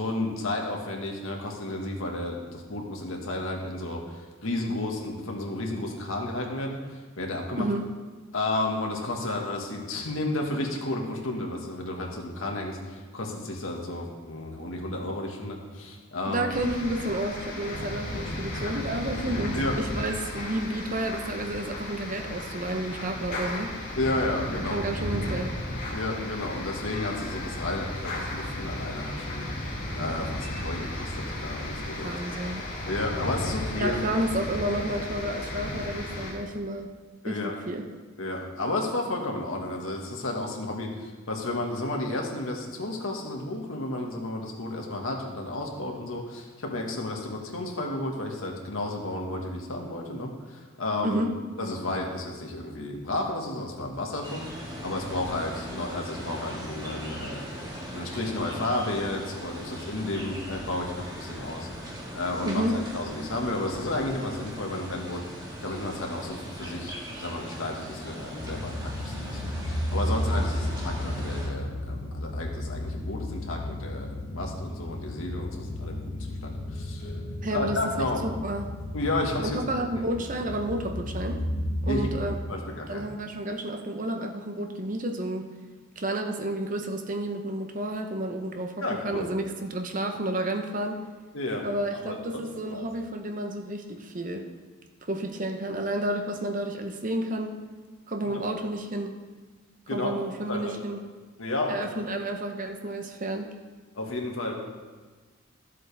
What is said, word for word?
schon zeitaufwendig, ne, kostenintensiv, weil der, das Boot muss in der Zeit halt in so riesengroßen, von so einem riesengroßen Kran gehalten werden, während der abgemacht wird. Mhm. Ähm, und das kostet halt, also die nehmen dafür richtig Kohle pro Stunde, was, wenn du halt so im Kran hängst, kostet es sich halt so um die hundert Euro die Stunde. Ähm, da kenne ich ein bisschen aus, ich habe eine Zeit lang für eine Spedition gearbeitet und ja. ich weiß, wie, wie teuer das teilweise ist, einfach ein Gerät auszuleihen, einen Stapler oder so. Ja, ja, genau. Kann ganz schön sein. Ja, genau, und deswegen hat sich so das rein. Ja, was teuer kostet. Ja, aber es ist okay. Ja, Kran ist auch immer noch mal teurer als Stapler, da gibt es dann gleich immer nicht ja. so viel. Ja, aber es war vollkommen in Ordnung. Also es ist halt auch so ein Hobby, was wenn man, sagen wir mal, die ersten Investitionskosten sind hoch, wenn man, sagen wir mal, das Boot erstmal hat und dann ausbaut und so. Ich habe mir extra einen Restaurationsfall geholt, weil ich es halt genauso bauen wollte, wie ich es haben wollte. Ne? Ähm, mhm. Also es war jetzt nicht irgendwie brav oder so, sondern es war ein Wasserturm, aber es braucht halt, also es braucht halt einen Strich neue Farbe jetzt und in dem halt baue ich noch ein bisschen aus äh, und mhm. mache es halt genauso, wie ich es haben will. Aber es ist eigentlich immer sinnvoll bei einem Rennboot, damit man es halt auch so für sich, sagen wir mal, gestaltet ist. Aber sonst eigentlich ist es Takt, der, das eigentliche Boot ist intakt und der Mast und so und die Segel und so sind alle im guten Zustand. Ja, aber das ist echt super. Ja, ich hab's jetzt. Mein Papa hat einen Bootschein, aber einen Motorbootschein. Und äh, dann haben wir schon ganz schön auf dem Urlaub einfach ein Boot gemietet, so ein kleineres, irgendwie ein größeres Ding mit einem Motor halt, wo man oben drauf hocken ja, kann, also nichts zum drin schlafen oder Rennen fahren. Ja, aber ich glaube, das ist so ein Hobby, von dem man so richtig viel profitieren kann. Allein dadurch, was man dadurch alles sehen kann, kommt man mit dem Auto nicht hin. Genau. Man nicht hin. Ja. Eröffnet einem einfach ganz neue Sphären. Auf jeden Fall.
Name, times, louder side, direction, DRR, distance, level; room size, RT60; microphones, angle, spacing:
voice 1, 0.0-7.7 8.3-16.4 19.5-19.7 24.0-24.9 25.9-32.4 32.9-34.0 37.2-37.5 38.2-51.2 51.6-54.5 54.8-61.7 62.1-77.1 77.5-78.3 78.9-79.6 81.9-82.1 82.5-83.1 88.8-89.3 91.3-91.7 92.0-92.9 98.2-98.6 99.9-100.1 100.5-100.8 101.4-101.9 103.9-104.5, left 2 dB, 80° left, 1 dB, 1.5 m, -32 dB
voice 2, 16.3-23.7 24.7-25.5 32.0-32.7 33.7-36.9 37.3-37.8 51.0-51.3 62.4-62.8 77.4-78.7 79.4-81.4 81.8-82.3 82.9-85.5 86.0-88.7 89.0-91.0 91.6-94.5 95.1-97.5 98.1-99.1 99.9-101.0 101.7-103.5, right 1 dB, 40° right, 5 dB, 0.8 m, -31 dB
sound 1, 16.5-36.3, left 1 dB, 40° left, 2.5 m, -34 dB
sound 2, 54.2-71.5, equal, 20° right, 1.7 m, -40 dB
sound 3, 68.4-82.4, left 1 dB, 60° left, 1.1 m, -33 dB
13.0 x 7.6 x 3.4 m, 1.4 s
head